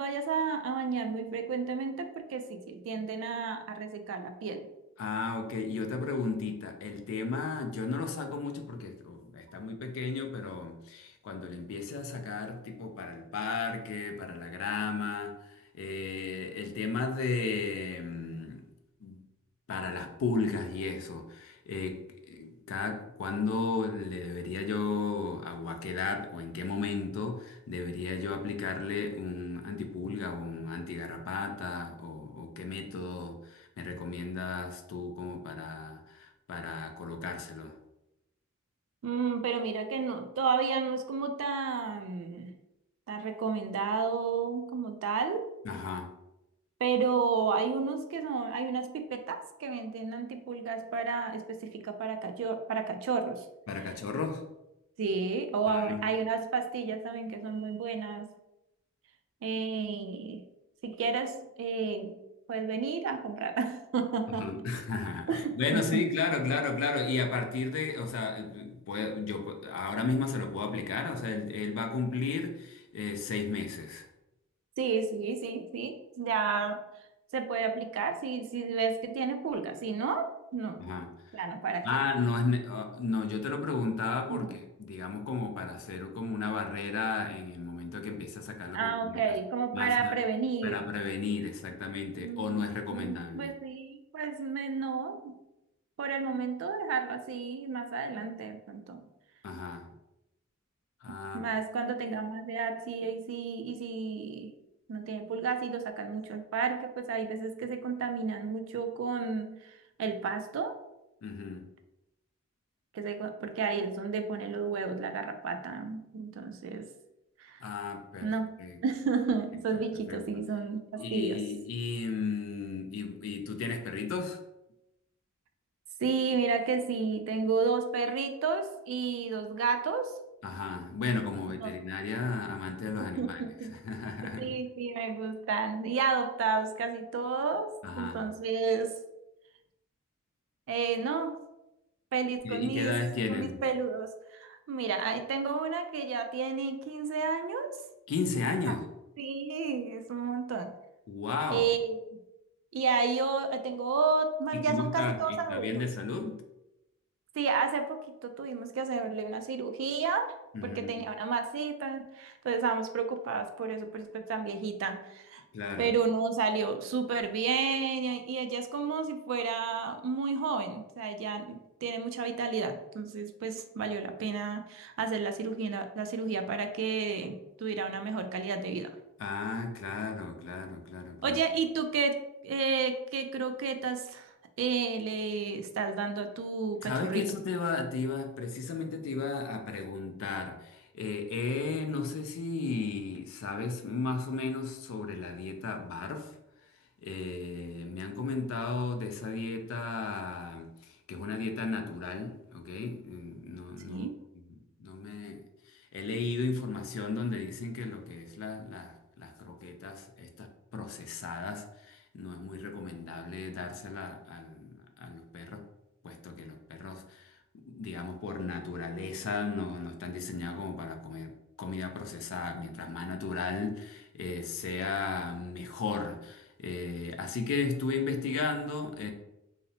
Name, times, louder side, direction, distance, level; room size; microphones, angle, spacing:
voice 1, 0.0-4.7 39.0-42.6 43.1-45.5 46.8-53.4 55.0-58.3 59.4-60.4 60.8-62.1 62.5-64.6 65.3-66.0 74.8-76.8 77.3-80.8 81.3-81.9 84.3-84.6 88.7-90.8 92.2-95.4 96.0-99.1 101.1-104.5 104.9-109.6 110.0-110.8 112.9-116.9 117.4-117.6 118.2-118.5 118.8-121.4 126.0-130.1 131.4-131.7 133.0-133.8 134.2-137.7 138.0-139.0 140.7-141.4 142.1-143.0 143.3-144.1 144.4-147.7 149.2-150.7 151.5-152.0 152.7-155.8 157.4-160.3 160.6-165.4 165.8-178.9 181.2-182.2 182.4-184.3 184.6-187.2 203.9-204.1, right 5 dB, 70° right, 0.3 m, -32 dB
voice 2, 5.0-18.6 19.0-19.2 19.7-22.0 22.3-37.7 45.6-46.1 53.7-54.4 55.7-56.0 64.3-74.1 80.8-81.1 81.8-89.2 89.7-90.2 90.6-93.5 99.4-99.9 101.0-101.5 111.2-111.7 117.6-118.3 118.6-118.8 120.1-120.4 121.0-124.4 130.4-133.4 133.7-134.6 137.8-138.3 142.4-143.6 148.1-148.9 151.1-151.7 154.5-156.4 160.5-161.0 165.5-165.9 179.2-181.4 186.8-196.3 197.0-200.7 201.1-204.1 204.8-205.4 205.7-215.7 216.0-217.3 217.7-221.3 221.6-229.1, left 4 dB, 80° left, 0.3 m, -34 dB
2.7 x 2.0 x 2.6 m
head